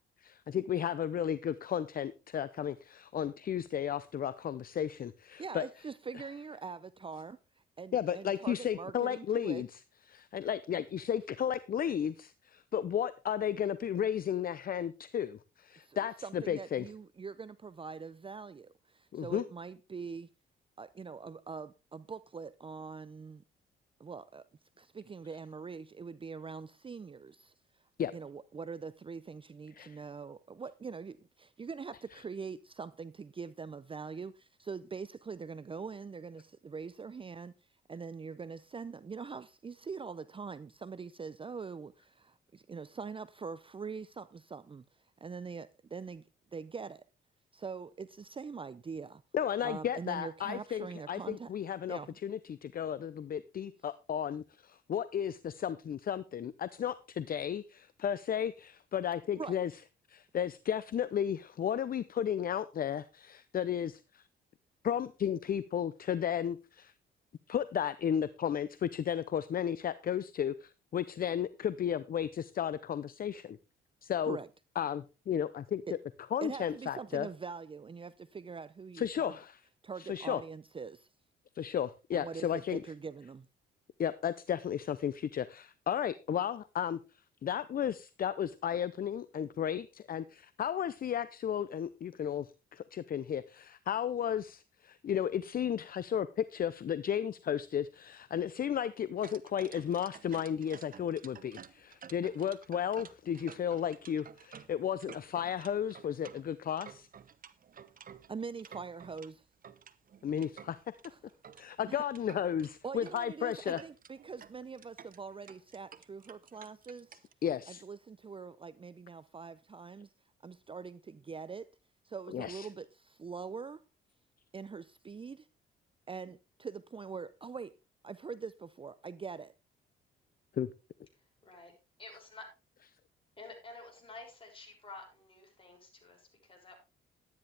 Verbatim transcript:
I think we have a really good content uh, coming on Tuesday after our conversation. Yeah, but, it's just figuring your avatar. And, yeah, but and like you say, collect leads. And like, like you say, collect leads, but what are they going to be raising their hand to? That's the big that thing. You, you're going to provide a value. So mm-hmm. it might be, uh, you know, a, a, a booklet on, well, uh, speaking of Anne-Marie, it would be around seniors. Yeah. You know, what, what are the three things you need to know? What, you know, you, you're going to have to create something to give them a value. So basically they're going to go in, they're going to raise their hand, and then you're going to send them. You know how you see it all the time. Somebody says, oh, you know, sign up for a free something, something. And then they, then they, they get it. So it's the same idea. No, and I get um, and that. I think I think we have an yeah. opportunity to go a little bit deeper on what is the something something. That's not today per se, but I think right. there's there's definitely what are we putting out there that is prompting people to then put that in the comments, which then of course ManyChat goes to, which then could be a way to start a conversation. So, Correct. Um, you know, I think that the content factor... It has to be factor, something of value, and you have to figure out who your for sure. target for sure. audience is. For sure, yeah. What so I think you're giving them. Yeah, that's definitely something future. All right, well, um, that was that was eye-opening and great. And how was the actual, and you can all chip in here, how was, you know, it seemed, I saw a picture that James posted, and it seemed like it wasn't quite as mastermindy as I thought it would be. Did it work well? Did you feel like you, it wasn't a fire hose? Was it a good class? A mini fire hose. A mini fire? A garden hose well, with high pressure. I think because many of us have already sat through her classes. Yes. I've listened to her like maybe now five times. I'm starting to get it. So it was yes. a little bit slower in her speed and to the point where, oh, wait, I've heard this before. I get it. Right. It was not, and, and it was nice that she brought new things to us because that,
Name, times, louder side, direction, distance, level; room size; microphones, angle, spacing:
voice 1, 0.2-5.6 7.9-9.7 10.1-16.8 19.1-19.4 28.0-28.1 29.8-30.0 49.3-59.7 60.1-64.2 64.8-66.9 67.5-73.6 74.0-74.4 74.8-75.8 76.3-77.3 78.9-79.6 80.0-80.4 81.5-82.8 84.0-87.0 87.4-107.1 110.2-110.8 111.6-113.8 117.4-117.8 122.3-122.7 130.5-130.7, left 9 dB, 45° left, 0.7 m, -34 dB
voice 2, 5.4-7.4 7.8-9.6 10.7-10.8 15.8-20.3 20.8-23.4 24.0-24.4 24.8-27.5 28.1-37.5 37.9-44.8 45.2-47.0 47.5-49.2 49.6-51.5 51.9-52.2 59.3-59.6 74.2-74.5 75.9-76.0 76.4-79.4 79.8-81.1 81.6-81.7 82.1-83.5 108.3-109.4 111.1-111.2 111.6-112.0 112.8-117.1 117.7-120.1 120.4-121.7 122.0-123.8 124.5-125.5 126.1-126.4 126.6-127.7 128.0-129.5, right 5 dB, 25° right, 0.6 m, -43 dB
sound 1, 99.2-109.3 109.6-111.7 112.1-112.7 113.1-113.2 113.5-117.3, right 7 dB, 45° right, 1.1 m, -52 dB
voice 3, 131.2-131.7 132.0-132.5 133.4-136.8, left 3 dB, 25° left, 6.6 m, -51 dB
12.5 x 10.5 x 3.4 m
cardioid pair, 90°, 20 cm